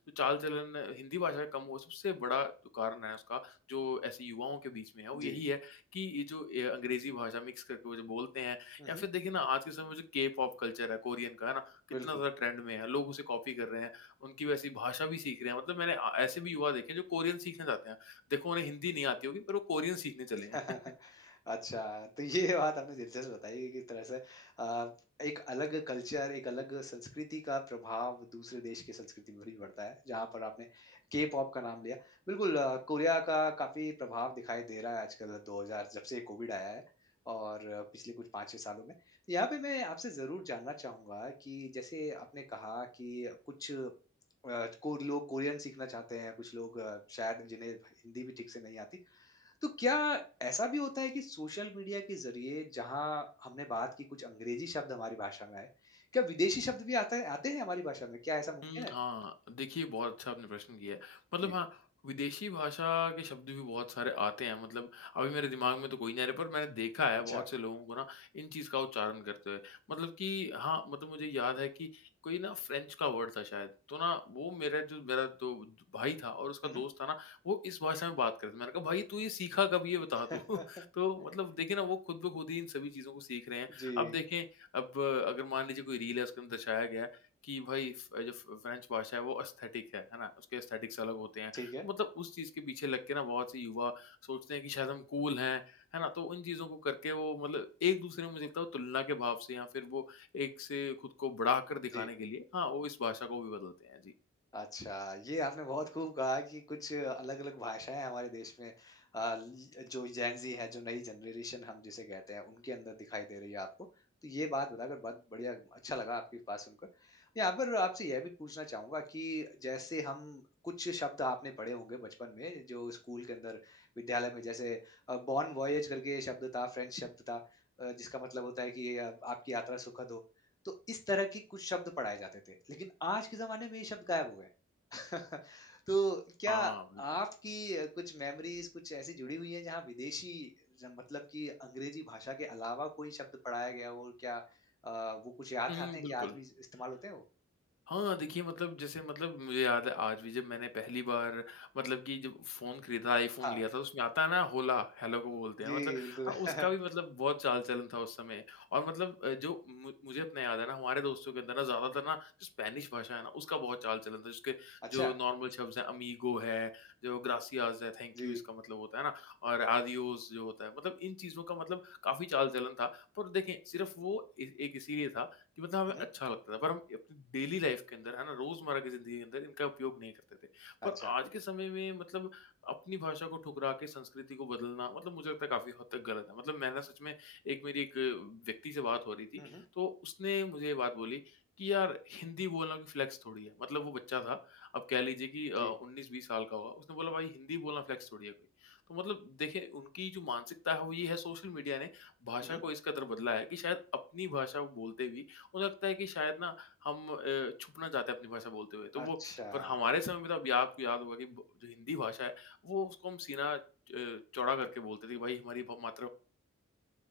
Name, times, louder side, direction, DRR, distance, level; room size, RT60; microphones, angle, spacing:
voice 1, 0.2-20.6 58.6-87.1 87.4-91.5 91.8-104.1 136.5-136.8 145.7-146.3 147.9-175.3 175.6-180.1 180.6-189.4 189.8-191.2 191.6-198.3 198.6-203.8 204.1-209.2 209.5-213.6 213.9-216.1, left 5 dB, 85° left, 10 dB, 0.5 m, -37 dB
voice 2, 11.9-12.2 20.5-24.9 25.2-36.8 37.3-38.9 39.3-43.9 44.4-47.8 48.0-48.9 49.2-49.3 49.6-53.9 54.2-58.9 61.4-61.5 67.3-67.4 76.6-76.8 80.3-80.6 83.8-84.2 91.5-91.8 101.9-102.1 104.5-113.7 114.2-116.2 116.5-116.8 117.0-127.4 127.8-130.2 130.6-134.5 134.9-140.5 140.8-144.4 144.8-147.2 153.4-153.6 155.6-156.7 164.9-165.1 168.2-168.4 175.9-176.0 181.0-181.1 189.4-189.6 195.6-195.7 202.4-202.6 209.0-209.8, left 1 dB, 20° left, 6 dB, 0.6 m, -38 dB
3.7 x 3.1 x 3.7 m, 0.35 s
head